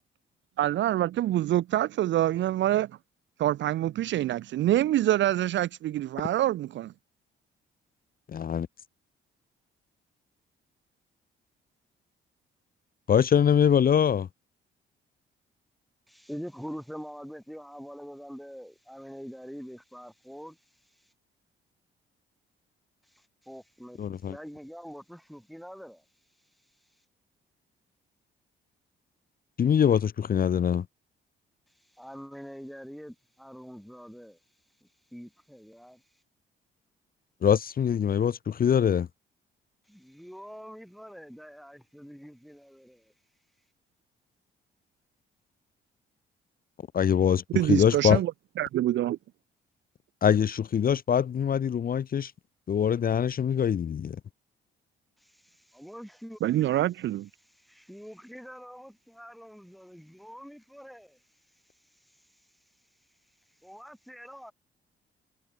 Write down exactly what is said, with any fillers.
الان البته بزرگتر شده، این مال چهار پنج ماه پیش این عکسه، نمیذاره ازش عکس بگیری، فرار میکنه. یعنی باید چرا نمیه بالا؟ دیدی خروس محمد مهدی رو حواله دادن به امین ایدری، بهش برخورد. تخمه سگ میگم با تو شوخی ندارم. کی میگه با تو شوخی ندارم؟ امین ایدری حرومزاده بی پدر. راست میگه دیگه، مگه با تو شوخی داره؟ جو میخوره ده هشتاد شوخی نداره. اگه باز شوخی داشت باید... اگه شوخی داشت باید میمدی رو مایکش دوباره دهنشو میگاییدی دیگه. ولی ناراحت شده. شوخی داره آبا حرومزاده، جو میخوره. اومد تهران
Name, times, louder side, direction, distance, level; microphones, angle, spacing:
voice 1, 0.6-2.9 3.4-6.9 47.5-48.3 48.6-49.2 56.4-57.3, right 13 dB, 70° right, 0.6 m, -26 dB
voice 2, 8.3-8.7 13.1-14.3 24.0-24.4 29.6-30.8 37.4-39.1 46.9-47.4 47.7-48.2 50.2-52.3 52.7-54.2, left 8 dB, 45° left, 1.0 m, -23 dB
voice 3, 16.1-21.1 23.0-26.1 26.4-27.0 31.7-34.4 34.8-36.2 39.8-43.1 55.2-56.6 57.4-62.8 63.3-64.5, equal, ahead, 6.1 m, -45 dB
cardioid pair, 90°, 20 cm